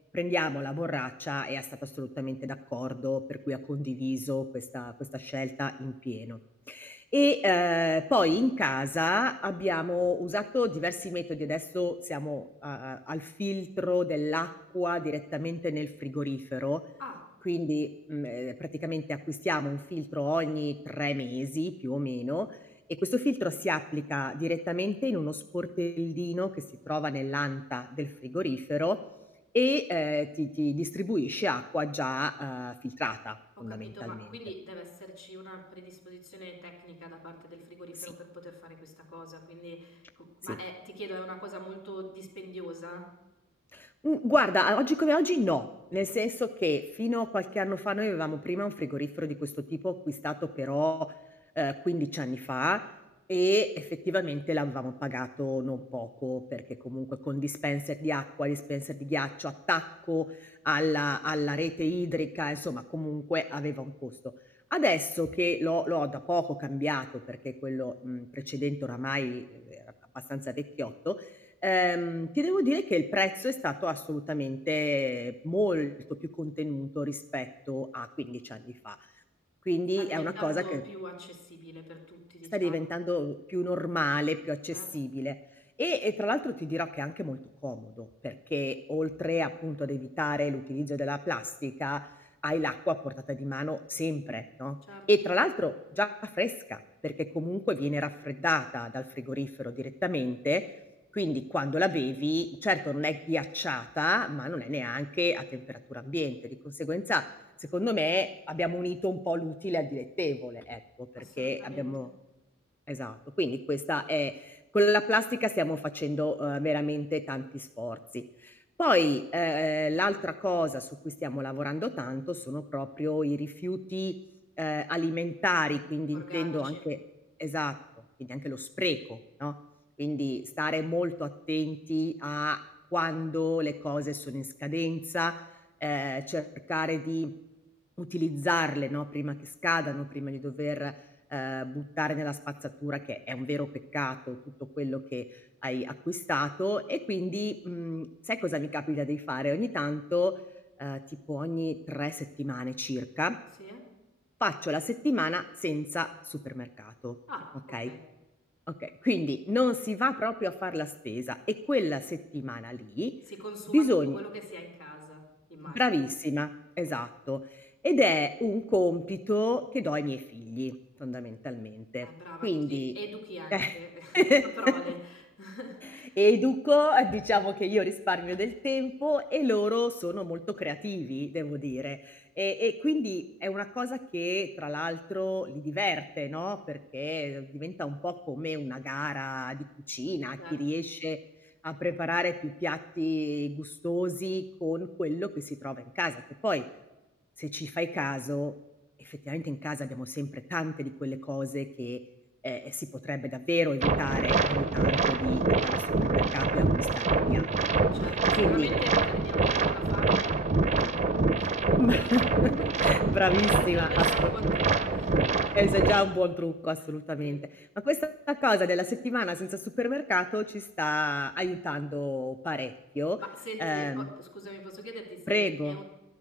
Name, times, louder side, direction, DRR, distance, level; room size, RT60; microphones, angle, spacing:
voice 1, 0.1-6.4 6.7-16.8 17.5-22.5 23.0-26.5 26.9-29.0 29.5-34.3 43.7-45.7 45.9-51.1 51.6-52.8 53.3-64.1 64.7-69.8 70.3-71.2 71.6-76.0 76.4-79.0 79.7-80.8 82.5-85.4 85.8-92.1 92.4-94.8 95.1-100.6 101.1-107.2 107.6-110.8 111.1-112.1 112.9-124.1 124.6-127.0 127.4-127.7 128.3-129.5 130.0-132.6 132.9-135.4 135.8-137.3 138.0-140.9 141.3-144.4 144.8-150.4 150.8-151.0 151.3-153.4 154.4-157.1 157.7-157.9 158.7-163.1 163.7-164.2 165.7-166.5 166.8-170.7 171.0-172.1 172.4-172.9 173.5-173.8 174.1-174.4 176.2-191.2 191.6-196.6 197.4-198.5 199.0-202.0 202.4-207.8 208.4-208.7 211.8-212.5 212.8-214.6 215.5-217.4 217.8-223.2 223.6-224.1 225.3-225.8, left 1 dB, 10° left, 10 dB, 0.4 m, -30 dB
voice 2, 33.6-43.1 80.0-82.9 84.7-84.9 94.9-95.1 111.2-111.9 125.6-125.9 126.1-126.8 153.6-153.8 157.3-158.0 163.3-163.9 164.1-165.2 165.5-166.0 172.0-176.2 190.4-190.6 207.9-212.7 213.5-215.6 217.2-217.4 223.2-225.8, left 1 dB, 80° left, 1 dB, 2.9 m, -42 dB
sound 1, 203.8-216.0, right 3 dB, 35° right, 0.6 m, -25 dB
12.5 x 11.0 x 6.3 m, 1.0 s
head